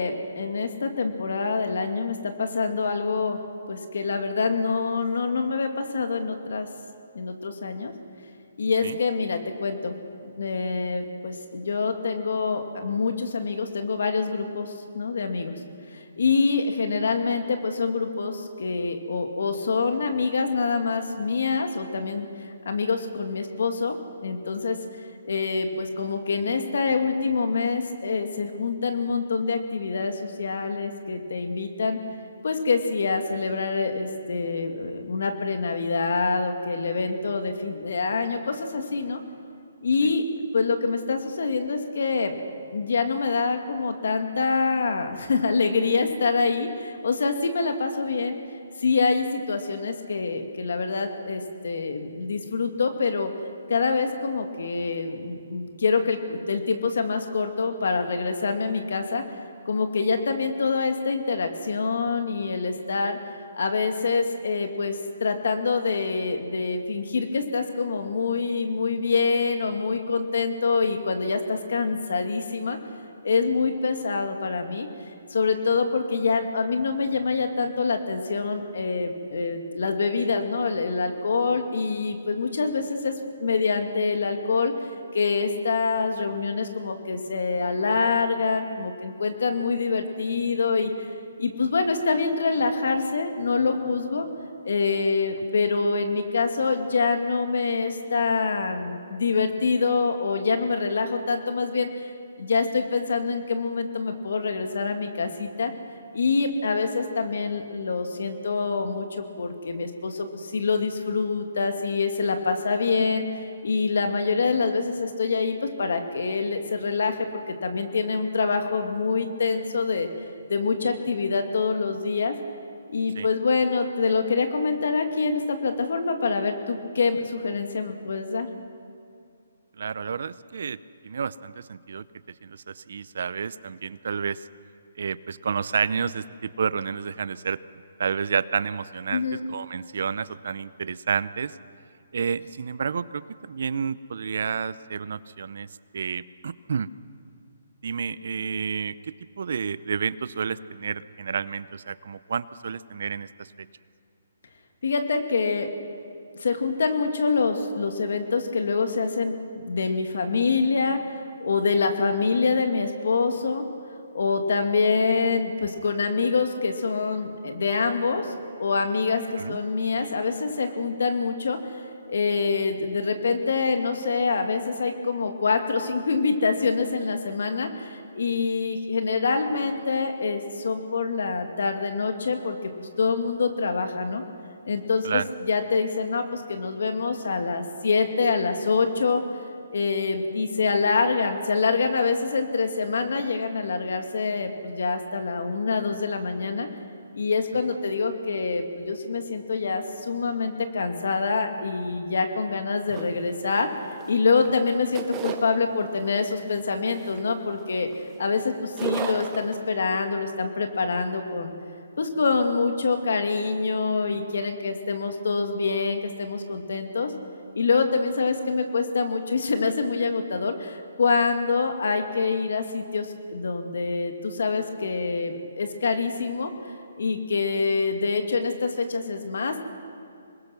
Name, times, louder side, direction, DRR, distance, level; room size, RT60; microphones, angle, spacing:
voice 1, 0.0-3.4 3.7-6.7 7.1-7.9 8.6-15.6 15.9-24.8 25.2-32.0 32.4-39.2 39.8-40.2 40.5-42.3 42.7-48.4 48.8-53.3 53.7-59.2 59.7-63.2 63.6-72.8 73.2-74.9 75.3-84.7 85.1-91.1 91.4-94.3 94.6-102.1 102.4-105.7 106.1-120.1 120.5-122.3 122.9-128.5 139.1-139.5 154.8-155.7 156.4-161.0 161.4-163.7 164.1-168.3 168.6-184.2 184.6-189.2 189.7-196.7 197.1-203.7 204.1-207.9 208.2-211.5 212.0-217.1 217.5-226.5 227.0-229.6, left 4 dB, 70° left, 5 dB, 2.3 m, -25 dB
voice 2, 129.8-130.8 131.0-132.0 132.4-134.5 135.0-137.6 138.0-141.6 142.1-145.7 145.9-146.9 147.8-153.7 169.4-169.6 185.0-185.3, right 6 dB, 65° right, 17 dB, 0.7 m, -30 dB
Shoveling snow, 202.9-204.1 204.4-205.5 206.1-206.4 206.9-208.3 208.6-209.7, right 7 dB, 25° right, 1.5 m, -33 dB
26.0 x 21.0 x 6.0 m, 2.3 s
hypercardioid pair, 145°, 0 cm